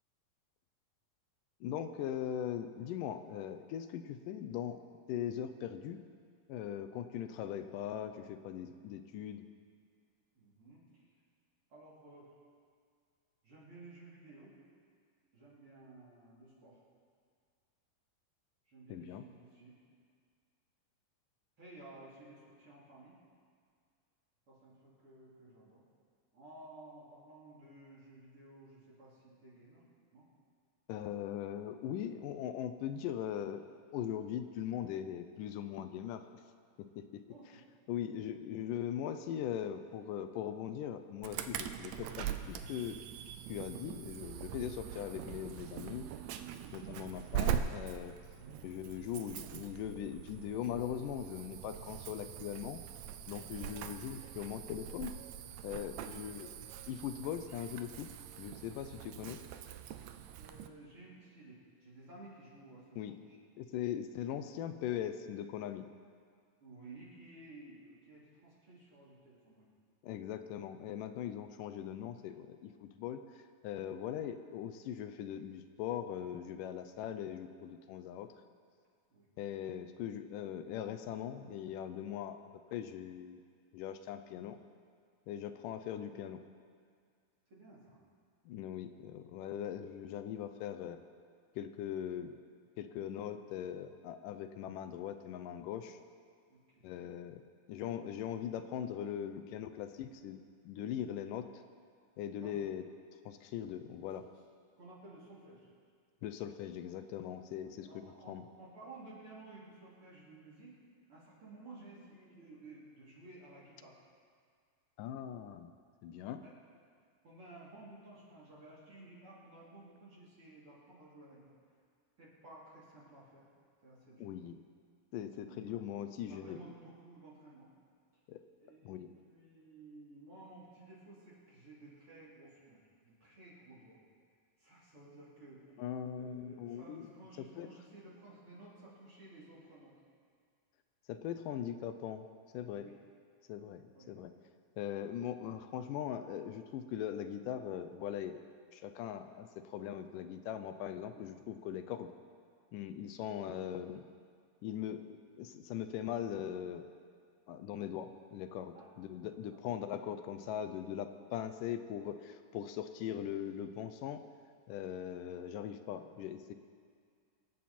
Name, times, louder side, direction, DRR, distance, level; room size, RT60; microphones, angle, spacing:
voice 1, 1.6-4.8 5.1-6.0 6.5-9.5 18.9-19.2 30.9-36.2 36.8-37.2 37.9-43.0 43.5-46.1 46.7-48.2 48.6-52.8 53.3-55.1 55.6-56.5 56.9-58.1 58.4-59.4 63.0-63.1 63.6-65.9 70.0-78.3 79.4-82.4 82.7-83.4 83.7-84.6 85.3-86.4 88.5-91.0 91.6-92.3 92.8-96.0 96.8-97.4 97.7-100.4 100.7-101.5 102.2-102.8 103.3-104.3 106.2-108.4 115.0-115.7 116.0-116.4 124.2-124.6 125.1-126.6 128.3-128.4 128.9-129.1 135.8-137.1 137.4-137.7 141.1-142.3 142.5-142.9 143.5-144.3 144.8-148.4 148.7-152.1 152.7-154.0 154.6-155.0 155.4-156.9 157.5-164.2 164.7-166.5, left 10 dB, 80° left, 9 dB, 2.2 m, -40 dB
voice 2, 10.4-11.1 11.7-12.3 13.4-14.6 15.3-16.8 18.7-19.8 21.6-23.1 24.5-25.8 26.3-29.8 30.1-30.3 37.3-37.6 37.9-38.0 48.3-48.6 53.2-53.5 55.8-55.9 56.2-56.3 59.0-59.4 60.4-63.4 66.6-69.7 79.1-79.3 85.8-86.1 87.5-88.0 96.5-96.9 102.4-102.6 103.6-103.7 104.8-105.7 107.6-110.7 111.1-114.0 116.4-116.6 117.2-121.5 122.2-123.5 123.8-124.3 125.2-125.6 126.1-127.7 128.6-129.0 129.3-134.0 134.6-135.6 136.1-140.0 142.8-143.0 143.9-144.1 151.1-151.3 158.7-158.9 159.9-160.1, right 2 dB, 40° right, -7 dB, 3.7 m, -55 dB
Insect / Alarm, 41.2-60.7, right 10 dB, 85° right, 1.5 m, -42 dB
25.0 x 9.0 x 4.3 m, 2.1 s
omnidirectional pair, 3.9 m